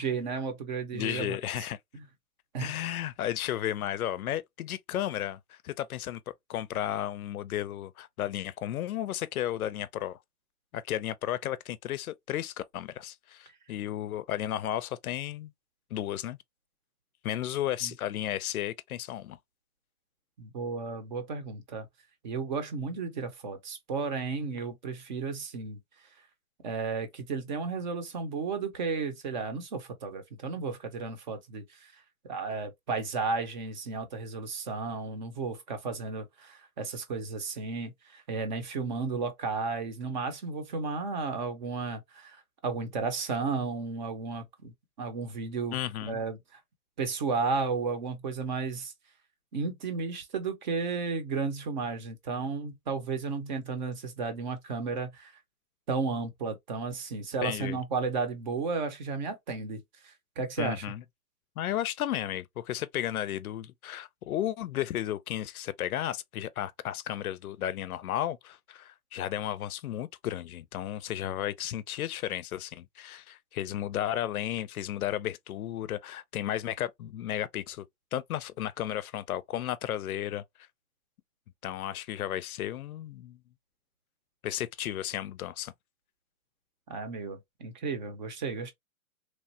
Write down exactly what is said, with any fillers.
G, né? Um upgrade de De G a G. mais. Aí deixa eu ver mais, ó. me- De câmera, você tá pensando em comprar um modelo da linha comum ou você quer o da linha Pro? Aqui a linha Pro é aquela que tem três, três câmeras. E o, a linha normal só tem duas, né? Menos o S, a linha S E que tem só uma. Boa, boa pergunta. Eu gosto muito de tirar fotos, porém eu prefiro assim, é, que ele tenha uma resolução boa do que, sei lá, eu não sou fotógrafo, então eu não vou ficar tirando fotos de ah, paisagens em alta resolução, não vou ficar fazendo essas coisas assim, é, nem filmando locais. No máximo vou filmar alguma, alguma interação, alguma, algum vídeo Uhum. é, pessoal, alguma coisa mais intimista do que grandes filmagens. Então, talvez eu não tenha tanta necessidade de uma câmera tão ampla, tão assim. Se ela sendo Entendi. uma qualidade boa, eu acho que já me atende. O que é que você acha? Uhum. Ah, eu acho também, amigo, porque você pegando ali do o dezesseis ou quinze que você pegar, as, a- as câmeras do- da linha normal, já deu um avanço muito grande. Então você já vai sentir a diferença, assim. Eles mudaram a lente, eles mudaram a abertura, tem mais meca- megapixel, tanto na, na câmera frontal como na traseira. Então acho que já vai ser um perceptível, assim, a mudança. Ah, amigo, incrível. Gostei, gostei.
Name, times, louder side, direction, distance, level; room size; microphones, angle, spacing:
voice 1, 0.0-1.4 1.9-2.0 2.5-2.7 17.8-17.9 20.4-21.9 22.2-25.8 26.6-31.9 32.2-46.6 47.0-48.9 49.5-55.3 55.9-60.8 86.9-88.7, right 4 dB, 35° right, 0.7 m, -33 dB
voice 2, 0.9-1.8 2.6-6.2 6.5-10.2 10.7-15.5 15.9-16.4 17.2-19.4 45.7-46.2 57.4-57.8 60.6-61.0 61.6-77.9 78.1-80.4 81.6-83.4 84.4-85.7, left 12 dB, 80° left, 0.5 m, -33 dB
3.1 x 2.1 x 2.7 m
hypercardioid pair, 155°, 43 cm